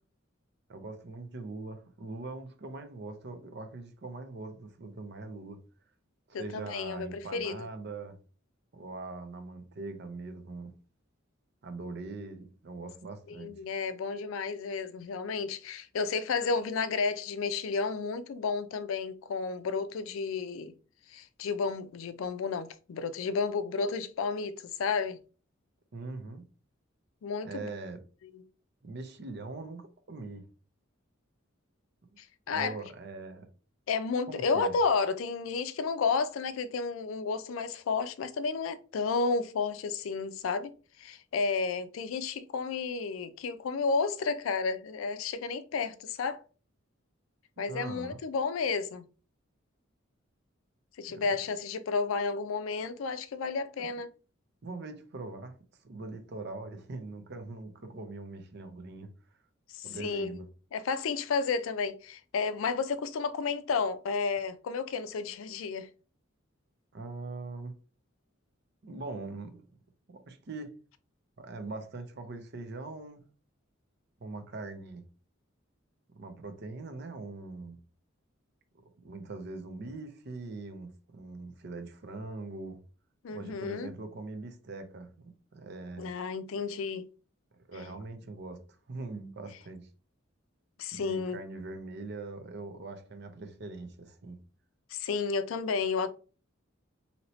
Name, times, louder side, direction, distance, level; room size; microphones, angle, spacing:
voice 1, 0.7-5.6 6.3-8.2 8.7-10.7 11.6-13.5 25.9-26.4 27.4-28.0 28.8-30.4 32.5-33.5 34.3-34.7 47.7-48.2 51.1-51.4 53.8-53.9 54.6-55.6 55.8-59.1 59.8-60.5 66.9-67.7 68.8-69.6 70.1-70.7 71.4-73.2 74.2-75.0 76.1-77.8 79.0-82.8 83.3-85.1 85.5-86.1 87.5-88.6 88.9-89.9 90.9-94.4, right 3 dB, 55° right, 0.6 m, -42 dB
voice 2, 6.3-7.7 13.3-20.7 21.1-25.2 27.2-27.7 28.2-28.4 32.2-32.8 33.9-40.7 41.0-46.4 47.6-49.1 51.0-54.1 59.7-60.4 60.7-65.9 83.2-83.9 86.0-87.1 90.8-91.4 94.9-96.1, left 4 dB, 80° left, 0.4 m, -32 dB
2.8 x 2.8 x 3.0 m
head